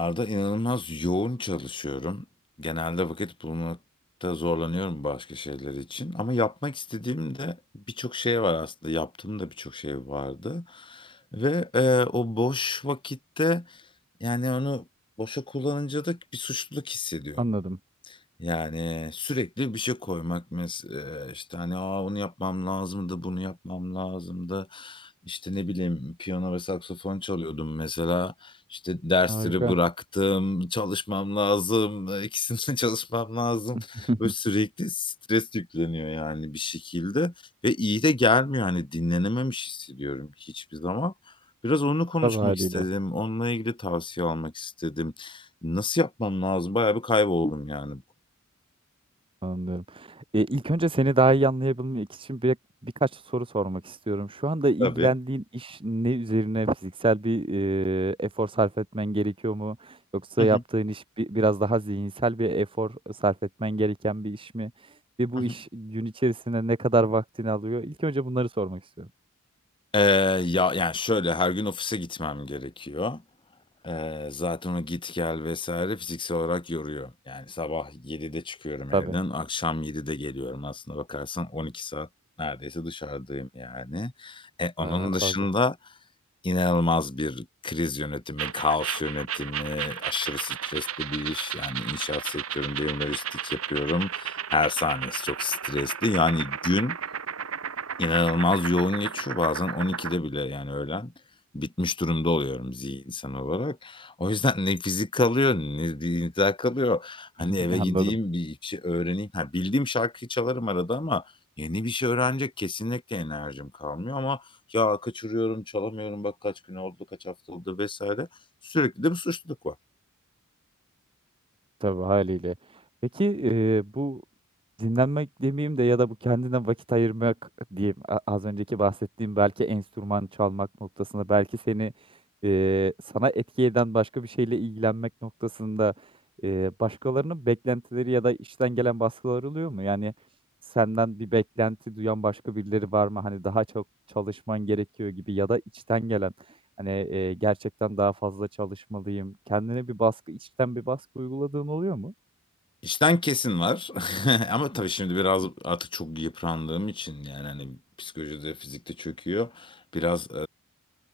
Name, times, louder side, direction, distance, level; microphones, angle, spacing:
voice 1, 0.0-2.2 2.6-3.8 4.2-13.7 14.2-14.8 15.2-17.5 18.1-37.3 37.6-41.1 41.6-48.0 54.8-55.1 60.4-60.6 65.4-65.5 69.9-73.2 73.8-82.1 82.4-85.8 86.4-97.0 98.0-101.1 101.5-111.2 111.6-114.4 114.7-116.9 117.2-118.3 118.6-119.7 152.8-160.5, left 2 dB, 25° left, 1.5 m, -28 dB
voice 2, 17.4-17.8 29.3-29.7 33.7-33.8 34.1-34.2 42.2-42.9 49.4-52.6 52.8-69.1 78.9-79.1 84.8-85.4 107.5-108.2 121.8-122.8 123.1-124.2 124.8-127.3 127.7-136.1 136.4-140.1 140.6-146.3 146.8-152.1, right 2 dB, 25° right, 1.3 m, -26 dB
sound 1, 88.4-100.2, right 8 dB, 75° right, 1.9 m, -33 dB
head